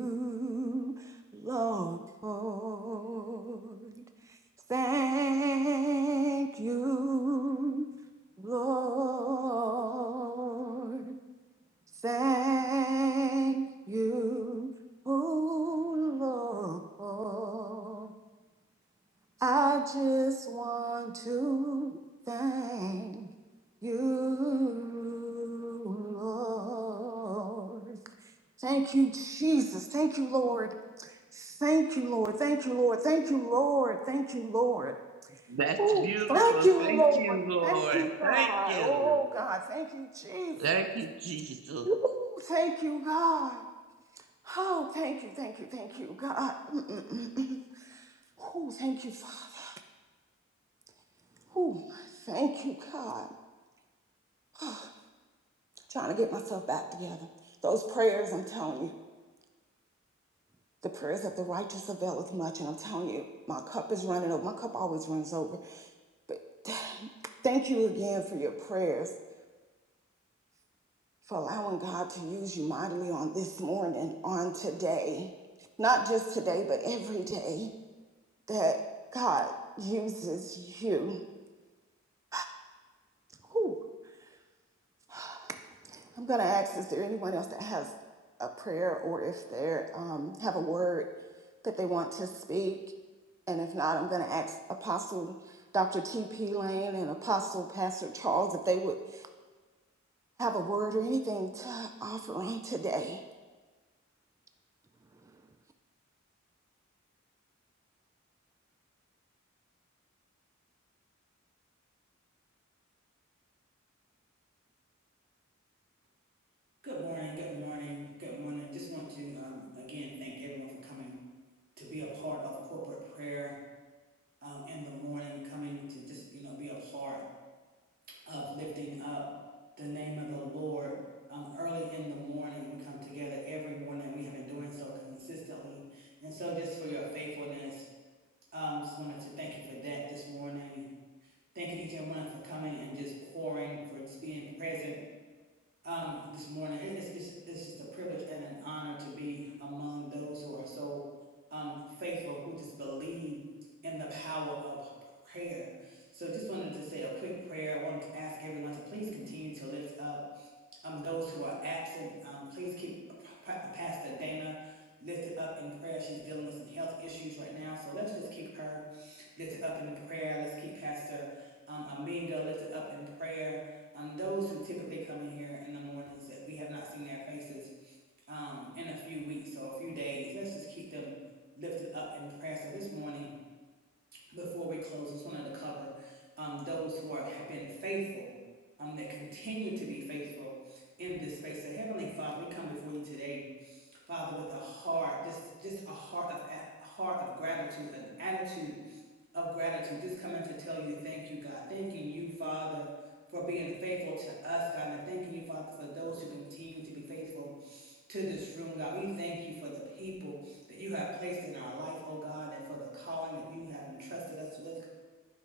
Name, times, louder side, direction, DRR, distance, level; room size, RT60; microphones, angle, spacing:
voice 1, 0.0-4.0 4.7-7.9 8.4-11.1 12.0-14.7 15.1-18.1 19.4-22.0 22.3-23.3 23.8-28.0 28.6-35.0 35.8-40.8 41.8-43.6 44.5-48.0 48.4-49.8 51.5-53.3 54.6-54.9 55.9-57.3 57.6-58.9 60.8-65.9 66.3-66.4 66.6-67.1 67.4-69.1 71.3-75.3 75.8-77.7 78.5-78.8 79.1-81.2 82.3-82.4 83.5-83.7 85.1-85.6 85.9-87.9 88.4-91.1 91.6-92.8 93.5-94.5 94.8-95.3 95.7-99.3 100.4-103.2, right 2 dB, 15° right, 7 dB, 0.3 m, -31 dB
voice 2, 35.5-39.2 40.6-41.9, right 5 dB, 80° right, 8 dB, 0.4 m, -31 dB
voice 3, 116.8-121.1 121.8-123.5 124.4-127.2 128.3-129.3 129.8-131.0 131.3-137.8 138.5-140.8 141.6-145.0 145.8-151.0 151.5-153.4 153.8-154.9 155.3-155.7 156.1-160.2 160.8-162.9 163.2-164.7 165.0-171.3 171.7-173.6 173.9-177.6 178.3-181.1 181.6-183.3 184.3-186.1 186.4-188.3 188.8-190.5 191.0-193.4 194.1-198.8 199.3-202.9 203.3-214.9, right 1 dB, 50° right, -4 dB, 2.0 m, -39 dB
9.7 x 5.5 x 3.3 m, 1.4 s
head